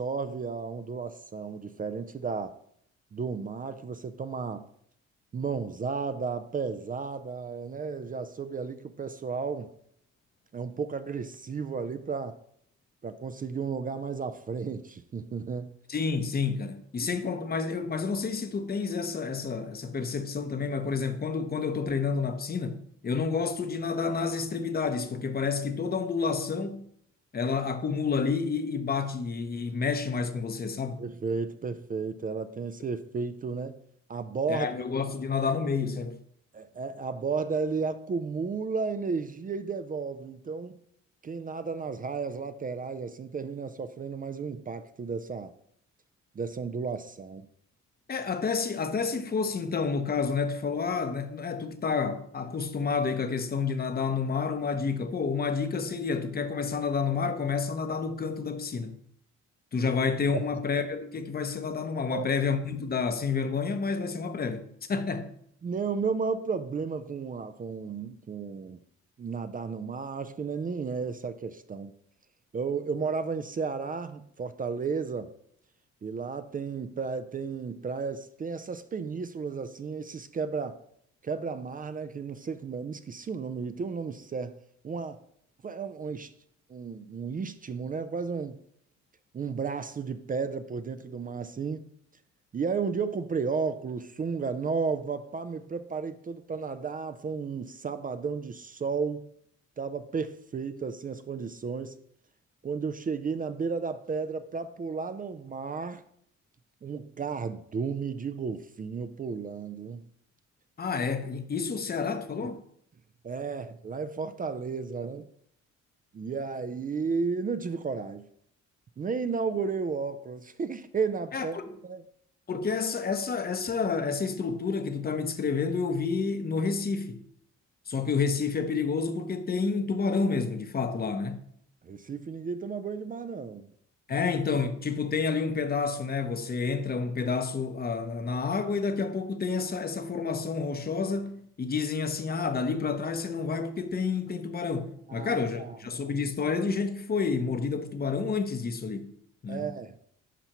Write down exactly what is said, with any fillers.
absorve a ondulação, diferente da do mar, que você toma mãozada, pesada, né? Já soube ali que o pessoal é um pouco agressivo ali para para conseguir um lugar mais à frente, né? Sim, sim, cara. E sem conta, mas eu, mas eu não sei se tu tens essa, essa, essa percepção também, mas, por exemplo, quando, quando eu tô treinando na piscina, eu não gosto de nadar nas extremidades, porque parece que toda ondulação ela acumula ali e, e bate e, e mexe mais com você, sabe? Perfeito, perfeito. Ela tem esse efeito, né? A borda, É, eu gosto de nadar no meio sempre. é- a borda ele acumula energia e devolve. Então, quem nada nas raias laterais assim termina sofrendo mais o impacto dessa, dessa ondulação. É, até se, até se fosse, então, no caso, né, tu falou, ah, né, é tu que tá acostumado aí com a questão de nadar no mar, uma dica. Pô, uma dica seria, tu quer começar a nadar no mar, começa a nadar no canto da piscina. Tu já vai ter uma prévia do que que vai ser nadar no mar. Uma prévia muito da sem vergonha, mas vai ser uma prévia. Não, o meu maior problema com, a- com, com nadar no mar, acho que não é nem essa a questão. Eu, eu morava em Ceará, Fortaleza, e lá tem, praia, tem praias, tem essas penínsulas assim, esses quebra, quebra-mar, né? Que não sei como é, me esqueci o nome, tem um nome certo. Uma, é um, ist- um, um istmo, né? Quase um, um braço de pedra por dentro do mar assim. E aí um dia eu comprei óculos, sunga nova, pá, me preparei todo para nadar. Foi um sabadão de sol, tava perfeito assim as condições. Quando eu cheguei na beira da pedra para pular no mar, um cardume de golfinho pulando. Ah, é. E- Isso o Ceará, tu falou? É, lá em Fortaleza, né? E aí não tive coragem. Nem inaugurei o óculos, fiquei na É, pedra. por- porque essa, essa, essa, essa estrutura que tu tá me descrevendo eu vi no Recife. Só que o Recife é perigoso porque tem tubarão mesmo, de fato, lá, né? Recife ninguém toma banho de mar, não. É, então, tipo, tem ali um pedaço, né? Você entra um pedaço ah, na água e daqui a pouco tem essa, essa formação rochosa e dizem assim, ah, dali para trás você não vai porque tem, tem tubarão. Mas, cara, eu já, já soube de história de gente que foi mordida por tubarão antes disso ali, né?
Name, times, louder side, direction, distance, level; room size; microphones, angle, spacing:
voice 1, 0.0-2.6 3.1-4.7 5.3-9.7 10.5-12.4 13.0-15.7 17.0-17.1 31.0-33.8 34.1-34.7 36.5-40.8 41.2-45.5 46.4-47.5 59.9-60.0 60.3-60.4 62.1-62.4 65.6-68.8 69.2-71.9 72.5-75.3 76.0-80.8 81.2-84.6 84.8-85.2 85.6-86.3 86.7-88.6 89.3-91.9 92.5-99.3 99.8-102.0 102.6-106.0 106.8-110.1 112.4-112.5 113.2-115.3 116.1-118.3 119.0-122.0 130.9-131.0 131.8-133.7 134.1-134.3 145.1-145.8 149.5-149.9, right 5 dB, 30° right, 0.4 m, -33 dB
voice 2, 15.9-26.9 27.3-31.0 34.5-36.2 48.1-59.0 59.7-64.6 64.9-65.3 110.8-112.6 121.3-121.7 122.5-127.2 127.9-131.4 134.1-149.1 149.4-149.7, left 5 dB, 30° left, 0.8 m, -29 dB
10.0 x 5.5 x 3.0 m
cardioid pair, 90°, 30 cm